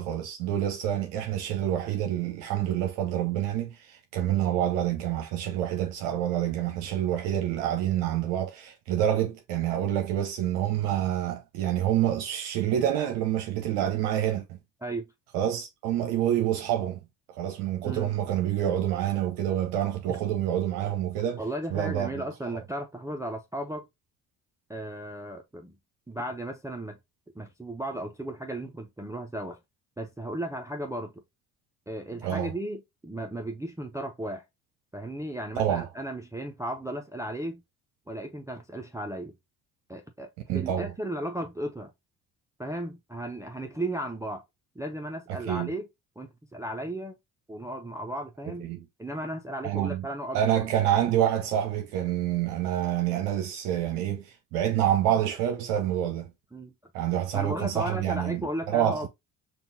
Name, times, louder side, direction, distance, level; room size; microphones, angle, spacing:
voice 1, 0.0-14.6 15.3-17.0 17.3-21.4 21.7-22.2 32.2-32.5 35.6-35.9 40.5-40.9 45.3-45.7 48.6-48.8 49.6-50.1 50.3-56.3 56.9-58.4 58.7-59.1, right 11 dB, 65° right, 0.7 m, -27 dB
voice 2, 14.8-15.1 17.8-18.1 20.1-20.2 21.4-23.8 24.7-25.8 26.1-27.0 27.3-29.6 30.0-31.1 31.9-34.4 34.9-37.6 38.1-39.3 39.9-40.3 40.5-41.9 42.6-44.4 44.8-45.9 46.2-47.1 47.5-48.7 49.0-50.6 56.5-56.7 57.3-59.1, right 1 dB, 5° right, 0.6 m, -35 dB
5.3 x 2.4 x 2.6 m
hypercardioid pair, 50°, 44 cm